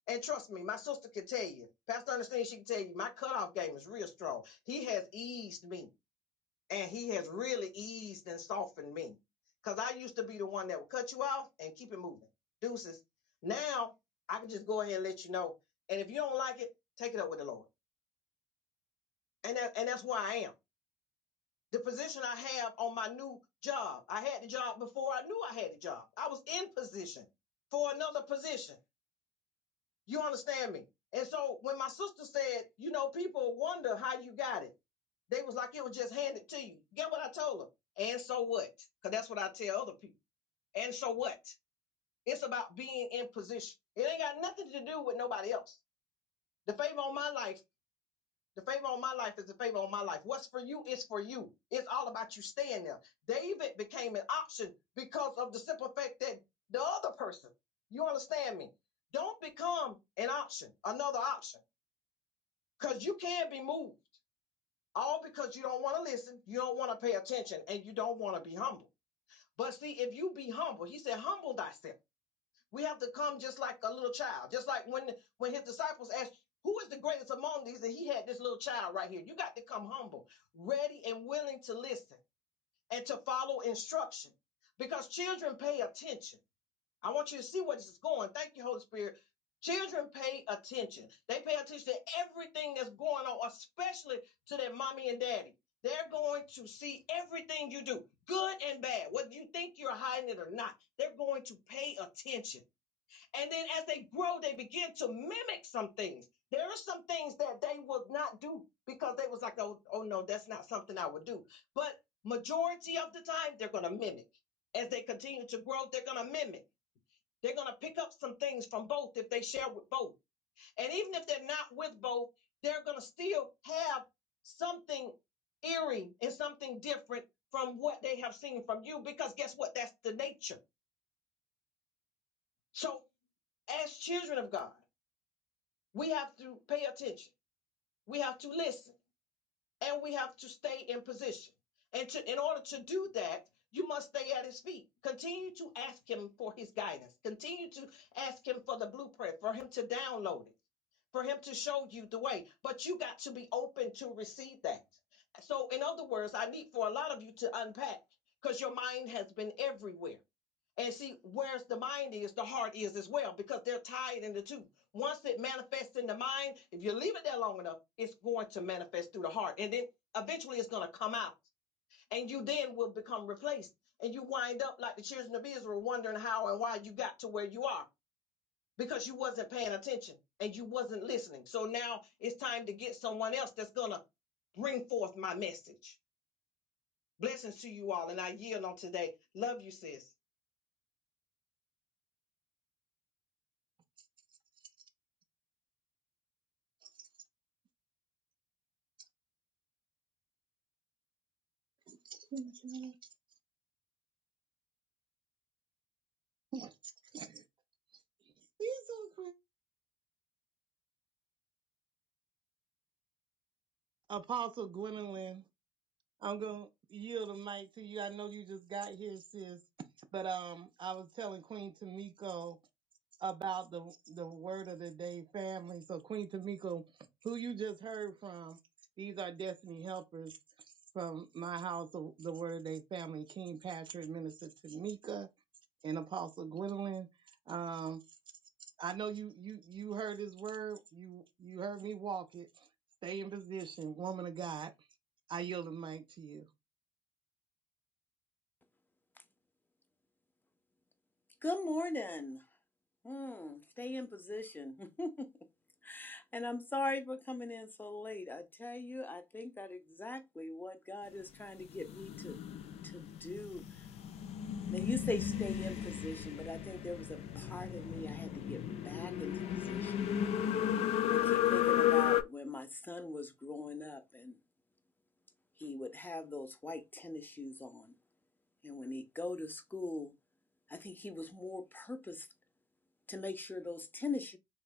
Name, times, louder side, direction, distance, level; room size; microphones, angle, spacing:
voice 1, 0.1-5.9 6.7-9.2 9.6-12.2 12.6-13.0 13.4-13.9 14.3-15.5 15.9-16.7 17.0-17.6 19.4-20.5 21.7-27.3 27.7-28.8 30.1-30.8 31.1-34.7 35.3-37.7 38.0-38.7 39.0-40.1 40.7-41.5 42.3-45.8 46.7-47.6 48.7-53.0 53.3-54.7 55.0-56.4 56.7-57.4 57.9-58.7 59.1-61.6 62.8-63.9 64.9-68.9 69.3-71.9 72.7-75.1 75.4-76.3 76.6-82.2 82.9-84.3 84.8-86.4 87.0-89.1 89.6-95.5 95.8-98.0 98.3-100.7 101.0-102.6 103.1-106.2 106.5-108.6 108.9-112.0 112.2-114.2 114.7-116.6 117.4-120.1 120.6-122.3 122.6-124.0 124.4-125.1 125.6-127.2 127.5-130.6 132.7-133.0 133.7-134.7 135.9-137.3 138.1-138.9 139.8-141.5 141.9-143.4 143.7-150.4 151.1-154.8 155.3-158.0 158.4-160.2 160.8-164.7 164.9-169.8 170.1-171.3 171.9-173.7 174.0-177.8 178.8-184.0 184.5-185.9 187.2-190.0, left 8 dB, 75° left, 0.8 m, -38 dB
voice 2, 201.9-203.0 206.5-206.7 207.1-207.4 208.6-209.3 214.1-215.4 216.2-219.6 220.0-222.6 223.2-228.6 229.0-230.4 230.9-235.3 235.8-237.1 237.5-238.0 238.8-242.7 243.0-244.7 245.3-246.5, right 7 dB, 40° right, 0.4 m, -41 dB
voice 3, 251.4-252.5 253.0-255.3 255.8-262.4 262.8-263.9 264.7-270.1 271.1-274.4 275.6-278.0 278.6-280.1 280.7-282.3 283.1-284.4, left 2 dB, 15° left, 0.6 m, -41 dB
sound 1, 261.8-272.2, left 11 dB, 55° left, 0.4 m, -33 dB
3.3 x 3.0 x 2.2 m
hypercardioid pair, 60°, 13 cm